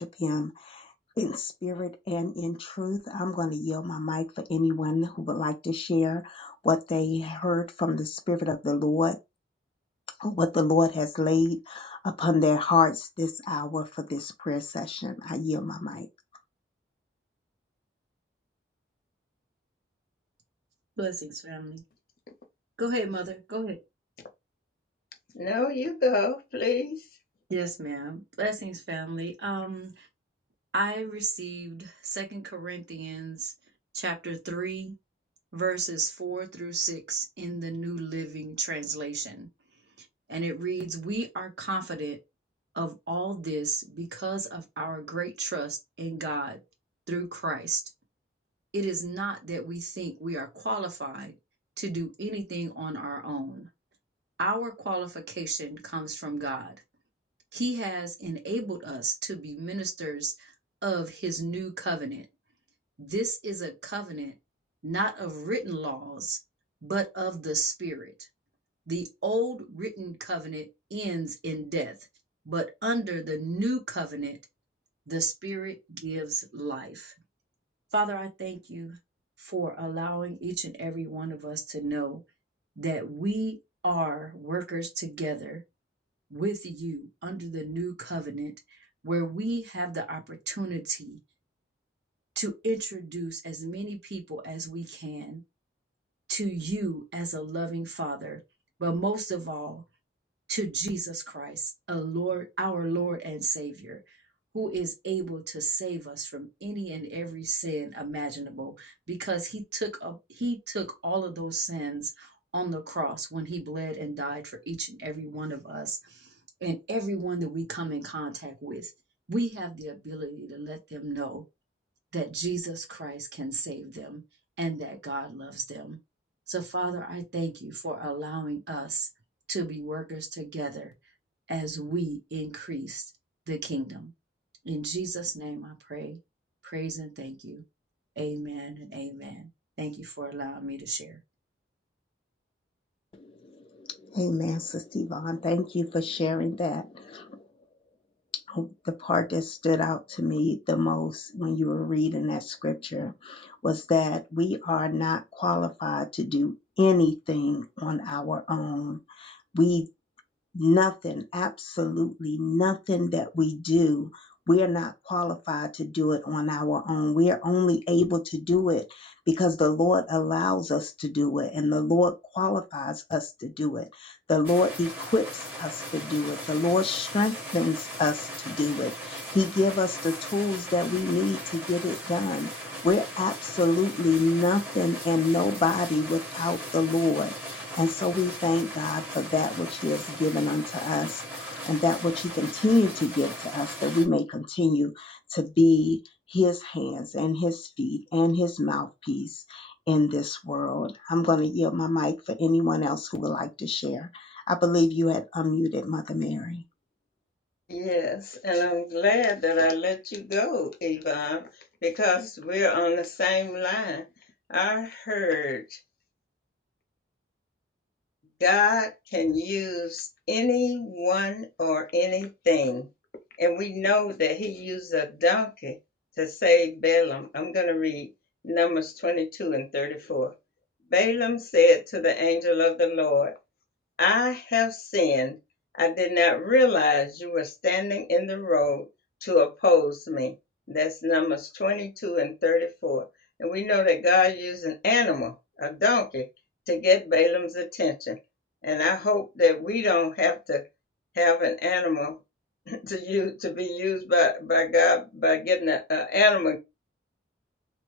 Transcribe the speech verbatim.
Him in spirit and in truth. I'm going to yield my mic for anyone who would like to share what they heard from the Spirit of the Lord, or what the Lord has laid upon their hearts this hour for this prayer session. I yield my mic. Blessings, family. Go ahead, Mother. Go ahead. No, you go, please. Yes, ma'am. Blessings, family. Um, I received Second Corinthians chapter three, verses four through six in the New Living Translation. And it reads, "We are confident of all this because of our great trust in God through Christ. It is not that we think we are qualified to do anything on our own. Our qualification comes from God. He has enabled us to be ministers of his new covenant. This is a covenant not of written laws, but of the Spirit. The old written covenant ends in death, but under the new covenant, the Spirit gives life." Father, I thank you for allowing each and every one of us to know that we are workers together with you under the new covenant, where we have the opportunity to introduce as many people as we can to you as a loving Father, but most of all, to Jesus Christ, a Lord, our Lord and Savior, who is able to save us from any and every sin imaginable, because he took up, he took all of those sins on the cross when he bled and died for each and every one of us and everyone that we come in contact with. We have the ability to let them know that Jesus Christ can save them and that God loves them. So, Father, I thank you for allowing us to be workers together as we increase the kingdom. In Jesus' name I pray, praise, and thank you. Amen and amen. Thank you for allowing me to share. Amen, Sister Yvonne. Thank you for sharing that. The part that stood out to me the most when you were reading that scripture was that we are not qualified to do anything on our own. We, nothing, absolutely nothing that we do, we are not qualified to do it on our own. We are only able to do it because the Lord allows us to do it, and the Lord qualifies us to do it. The Lord equips us to do it. The Lord strengthens us to do it. He gives us the tools that we need to get it done. We're absolutely nothing and nobody without the Lord. And so we thank God for that which he has given unto us, and that which he continued to give to us, that we may continue to be his hands and his feet and his mouthpiece in this world. I'm going to yield my mic for anyone else who would like to share. I believe you had unmuted, Mother Mary. Yes, and I'm glad that I let you go, Yvonne, because we're on the same line. I heard God can use anyone or anything. And we know that he used a donkey to save Balaam. I'm going to read Numbers twenty-two and thirty-four. Balaam said to the angel of the Lord, "I have sinned. I did not realize you were standing in the road to oppose me." That's Numbers twenty-two and thirty-four. And we know that God used an animal, a donkey, to get Balaam's attention. And I hope that we don't have to have an animal to use, to be used by, by God by getting an animal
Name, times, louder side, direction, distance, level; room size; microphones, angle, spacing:
voice 1, 0.0-9.2 10.2-16.1 143.1-147.5 148.3-159.9 160.5-196.0 196.3-206.6, left 3 dB, 30° left, 0.3 m, -27 dB
voice 2, 21.0-21.8 22.8-23.8 27.5-30.1 30.7-33.5 33.9-34.9 35.5-39.5 40.3-42.2 42.7-46.6 47.1-47.8 48.7-51.3 51.8-53.7 54.4-56.8 57.5-60.5 60.8-62.2 63.0-64.3 64.8-66.4 66.8-68.1 68.9-71.9 72.4-74.4 75.1-77.1 77.9-79.0 79.4-82.2 82.8-83.6 83.8-85.6 86.3-88.5 89.0-91.2 92.4-95.4 96.3-98.4 98.8-99.8 100.5-104.0 104.5-116.3 116.6-118.9 119.3-121.4 122.1-124.2 124.6-126.0 126.5-129.1 129.5-130.9 131.5-133.0 133.5-134.1 134.6-136.2 136.6-137.6 138.2-139.5 139.8-141.2, right 2 dB, 70° right, 0.9 m, -33 dB
voice 3, 25.3-27.0 207.7-214.1 214.5-215.8 218.4-222.9 223.4-225.8 226.2-228.1 228.4-230.3 230.9-233.4 234.0-235.4 235.7-238.9 239.2-240.4 240.7-243.1 243.4-246.3 246.7-248.2 248.6-250.7 251.1-252.2 252.7-256.6, left 3 dB, 55° left, 0.7 m, -24 dB
sound 1, 174.4-194.1, equal, 10° right, 0.8 m, -38 dB
3.0 x 2.1 x 3.0 m
head